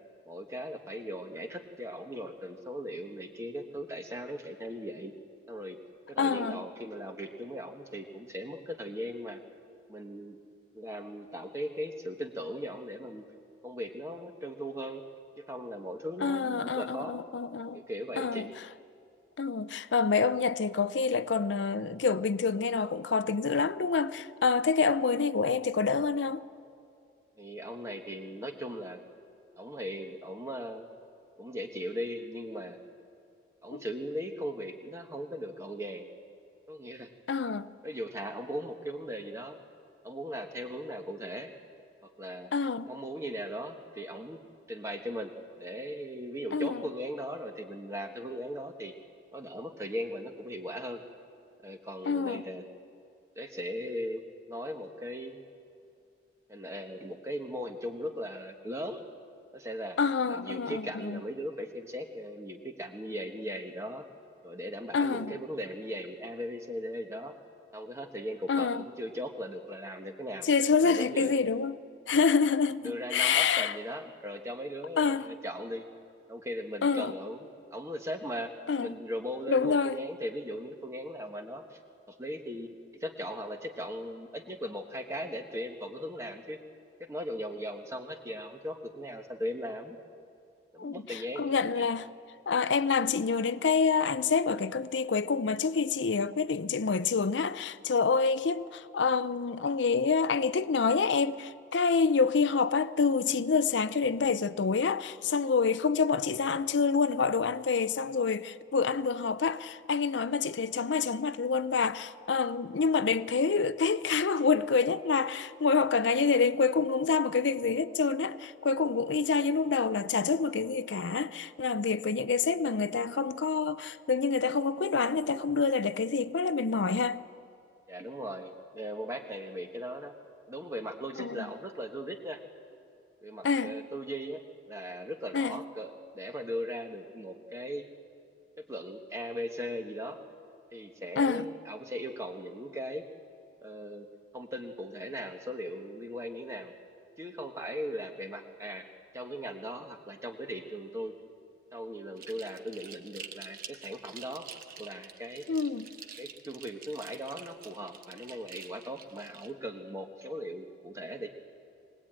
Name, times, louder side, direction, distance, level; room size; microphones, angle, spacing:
voice 1, 0.3-5.1 5.5-5.8 6.1-9.4 9.9-10.4 10.7-13.2 13.6-15.0 15.4-17.2 17.7-18.5 27.4-29.0 29.6-30.9 31.4-32.8 33.6-36.1 36.7-37.1 37.8-39.6 40.0-41.5 42.0-42.5 42.8-44.4 44.7-48.9 49.3-51.0 51.6-52.6 53.3-55.4 56.5-59.0 59.5-60.0 60.3-64.1 64.4-67.3 67.7-70.5 70.8-71.3 72.8-75.8 76.3-78.5 78.8-81.8 82.1-86.6 87.0-90.0 90.7-91.5 91.7-91.9 127.9-130.1 130.5-132.4 133.2-137.9 138.6-140.2 140.7-143.0 143.6-144.1 144.3-146.7 147.2-148.8 149.1-151.1 151.7-154.4 154.8-155.5 156.2-161.3, equal, 15° right, 1.3 m, -38 dB
voice 2, 6.2-6.6 16.2-17.8 18.2-18.5 19.4-26.4 33.7-33.8 37.3-37.7 42.5-42.9 46.5-46.8 52.1-52.4 60.0-61.2 64.9-65.4 68.5-68.8 70.5-71.8 72.1-73.7 75.0-75.3 76.8-77.1 78.7-79.0 79.5-80.0 90.8-92.1 92.5-127.2 131.2-131.5 133.4-133.7 135.3-135.6 141.2-141.5 155.5-155.9, left 5 dB, 85° left, 0.5 m, -27 dB
sound 1, 152.2-159.5, right 7 dB, 50° right, 1.0 m, -48 dB
22.5 x 19.5 x 8.9 m
head